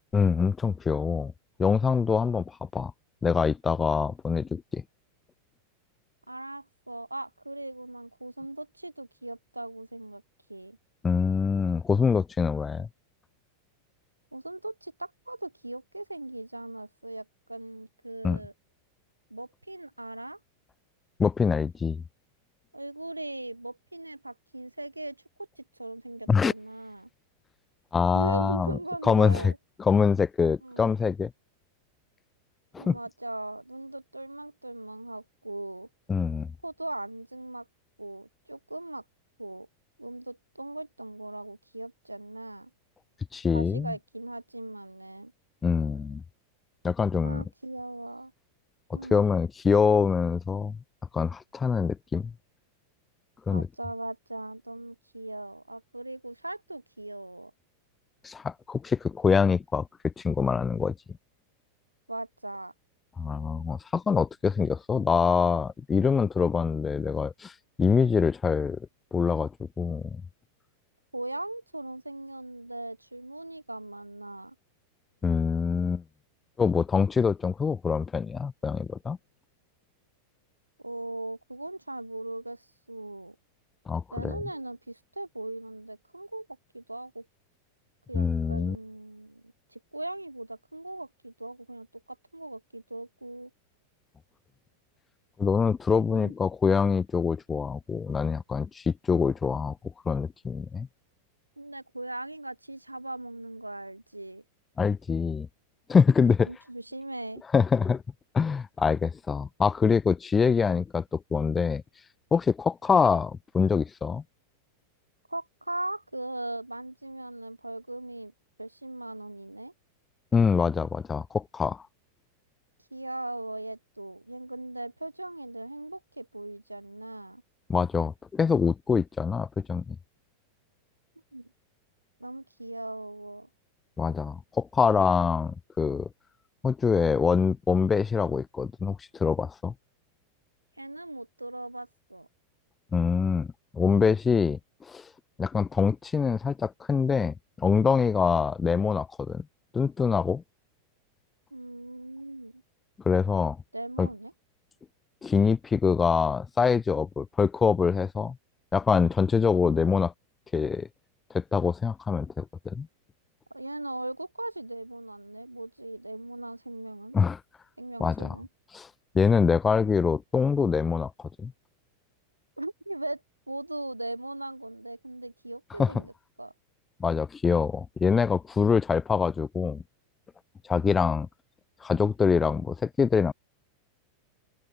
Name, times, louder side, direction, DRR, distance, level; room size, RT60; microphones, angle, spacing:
voice 1, 0.1-1.3 1.6-2.9 3.2-4.8 11.0-12.9 18.2-18.4 21.2-22.0 26.3-26.5 27.9-28.8 29.1-29.5 29.8-31.3 32.7-33.0 36.1-36.5 43.3-43.9 45.6-46.2 46.8-47.4 49.1-50.8 51.1-52.3 53.5-53.7 58.2-60.9 63.2-67.5 67.8-68.8 69.1-69.5 69.8-70.2 75.2-76.0 76.6-79.2 83.9-84.4 88.1-88.8 95.4-99.8 100.0-100.9 104.8-105.5 105.9-106.5 107.5-108.0 108.3-111.8 112.3-114.2 120.3-121.8 127.7-129.9 134.0-136.1 136.6-139.7 142.9-143.5 143.7-145.1 145.4-149.4 149.7-150.4 153.0-153.6 154.0-154.1 155.2-158.4 158.7-160.1 160.5-160.9 161.3-162.9 167.1-167.4 168.0-168.3 168.7-168.9 169.1-171.1 171.4-171.5 175.8-175.9 177.0-179.8 180.7-181.3 181.8-183.3, left 5 dB, 15° left, 1.3 m, -25 dB
voice 2, 6.3-10.2 10.5-10.8 14.3-18.5 19.3-20.4 22.7-25.2 25.5-27.1 28.1-29.6 30.6-30.9 32.8-35.9 36.6-37.7 38.0-39.0 39.4-39.7 40.0-42.7 43.5-45.3 47.2-48.3 48.9-49.2 53.5-57.5 62.1-62.7 71.1-74.5 80.8-83.4 84.1-86.5 86.7-87.3 88.1-93.5 96.1-96.3 101.6-104.4 106.5-107.4 115.3-118.3 118.6-119.7 122.9-127.4 131.3-131.5 132.2-133.5 140.8-142.3 151.5-152.6 153.7-154.3 163.5-167.2 167.8-168.5 172.6-173.2 173.5-176.1 176.4-176.5, right 1 dB, 85° right, 4.5 m, -39 dB
open air
figure-of-eight pair, 90°, 0 cm